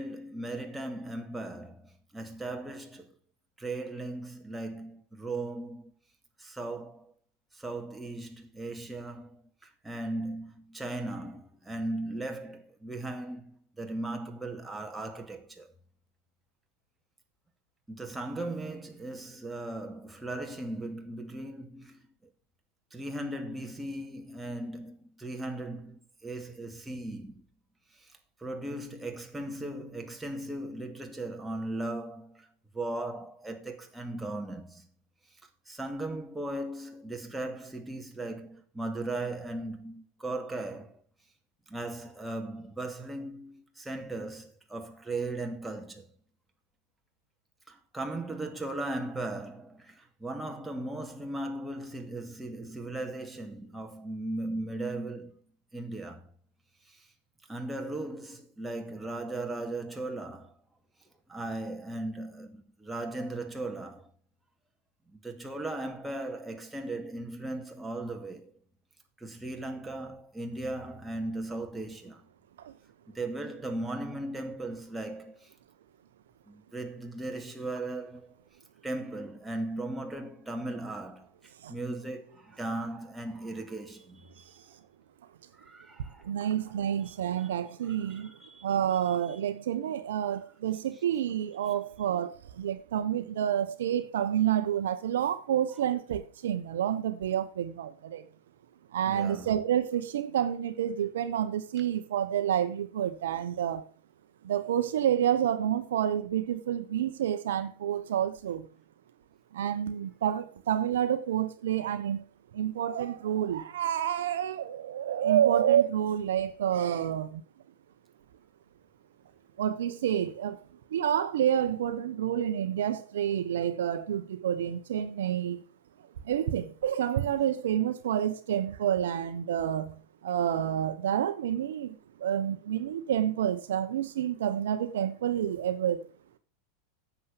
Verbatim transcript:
maritime empire, established trade links like Rome, South, Southeast Asia, and China, and left behind the remarkable ar- architecture. The Sangam age is uh, flourishing bet- between three hundred B C E and three hundred C E, produced expensive, extensive literature on love, war, ethics, and governance. Sangam poets describe cities like Madurai and Korkai as uh, bustling centers of trade and culture. Coming to the Chola Empire, one of the most remarkable ci- uh, ci- civilization of m- medieval India, under rules like Raja Raja Chola I, and uh, Rajendra Chola, the Chola Empire extended influence all the way to Sri Lanka, India, and the South Asia. They built the monument temples like Brihadeeshwara temple and promoted Tamil art, music, dance, and irrigation. Nice, nice. And actually, uh, like Chennai, uh, the city of uh, like Tamil, the state Tamil Nadu has a long coastline stretching along the Bay of Bengal, correct? And Yeah, several fishing communities depend on the sea for their livelihood. And uh, the coastal areas are known for its beautiful beaches and ports also. And Tamil, Tamil Nadu ports play an im- important role important role like uh, what we say uh, we all play an important role in India's trade like uh, Tuticorin, Chennai, everything. Tamil Nadu is famous for its temple and uh, uh, there are many um, many temples. Have you seen Tamil Nadu temple ever?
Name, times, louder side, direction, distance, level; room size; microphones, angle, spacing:
voice 1, 0.0-3.1 3.6-5.9 6.4-7.1 7.5-15.7 17.9-22.1 22.9-27.4 27.9-32.5 32.7-34.9 35.7-41.0 41.7-46.1 47.7-55.4 55.7-56.3 56.9-57.1 57.5-60.5 61.3-64.1 65.1-68.5 69.2-72.3 73.1-75.5 76.5-78.4 78.8-81.3 81.7-84.4 85.6-87.5 87.8-88.6 89.3-89.4 99.1-99.5, right 2 dB, 5° right, 2.2 m, -37 dB
voice 2, 86.2-88.3 88.6-98.2 98.9-103.8 104.4-108.7 109.5-112.2 112.5-117.4 119.6-120.6 120.9-125.6 126.2-129.9 130.2-136.0, right 10 dB, 75° right, 1.0 m, -29 dB
9.7 x 7.2 x 6.7 m
hypercardioid pair, 95°, 0 cm